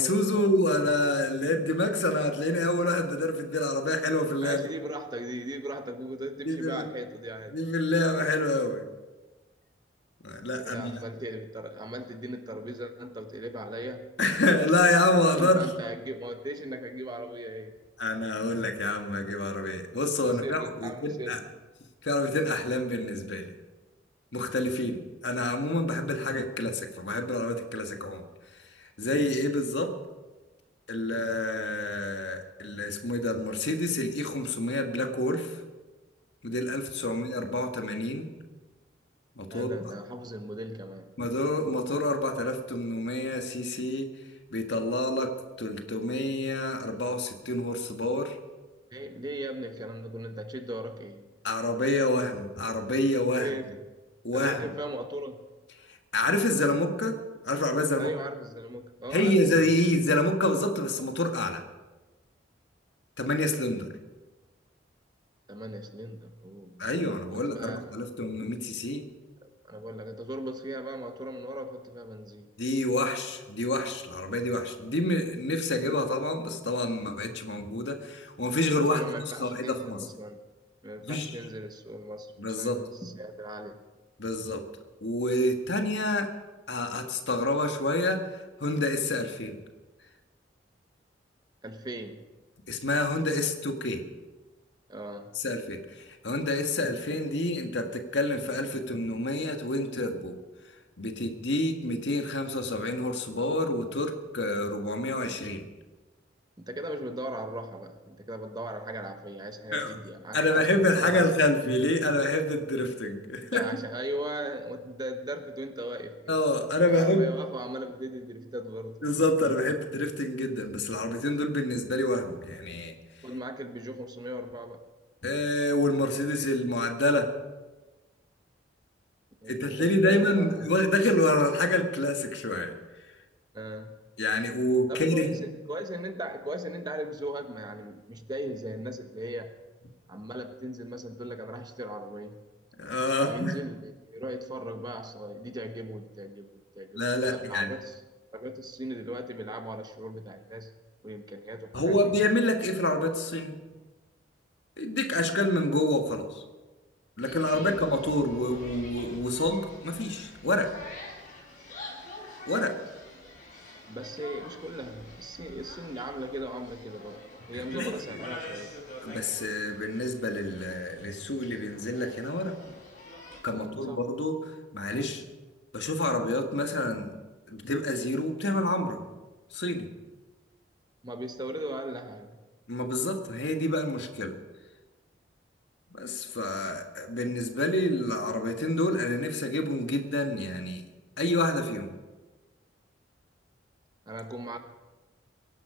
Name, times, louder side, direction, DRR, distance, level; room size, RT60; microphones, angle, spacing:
voice 1, 0.0-4.7 6.5-6.8 7.5-8.8 10.2-10.9 14.2-15.7 18.0-21.4 22.0-23.5 24.3-28.2 29.0-29.9 30.9-35.5 36.4-38.3 39.4-39.7 41.2-44.1 44.5-45.3 45.6-48.4 51.4-53.5 54.2-54.6 56.1-57.2 57.4-58.1 59.1-61.6 63.2-63.9 66.8-69.0 72.6-79.0 79.4-80.0 81.1-81.3 82.4-82.8 84.2-84.6 85.0-86.3 86.7-88.2 88.6-89.6 92.7-94.0 95.4-95.8 96.2-100.4 101.0-105.6 109.7-109.9 110.3-113.6 116.3-117.3 119.0-122.9 125.2-127.3 129.5-132.7 134.2-135.3 142.8-143.5 147.0-147.7 151.7-153.5 154.8-156.4 157.2-160.7 162.5-162.7 167.5-167.9 169.0-172.5 173.4-175.2 175.7-177.1 177.5-179.0 179.5-179.9 182.7-184.3 185.9-190.8 191.2-191.9, left 1 dB, 75° left, 5 dB, 1.7 m, -27 dB
voice 2, 4.4-7.6 10.6-14.1 15.3-17.8 18.4-18.5 20.3-21.4 37.1-37.3 39.5-41.1 48.9-51.3 53.3-53.8 54.3-55.4 58.0-59.8 65.5-66.8 67.3-67.9 69.4-72.5 78.9-80.4 80.8-83.8 91.6-92.3 94.9-95.4 106.6-111.3 113.4-116.3 116.9-119.0 123.2-124.8 129.4-130.7 133.5-134.0 134.9-139.6 140.1-142.4 143.2-148.0 148.3-150.7 151.0-152.1 157.5-157.8 163.9-168.7 173.5-174.1 181.0-182.4 194.1-194.6, right 1 dB, 25° right, 7 dB, 1.1 m, -38 dB
sound 1, 157.2-173.4, left 2 dB, 45° left, 5.8 m, -46 dB
23.5 x 11.0 x 5.0 m, 1.2 s
head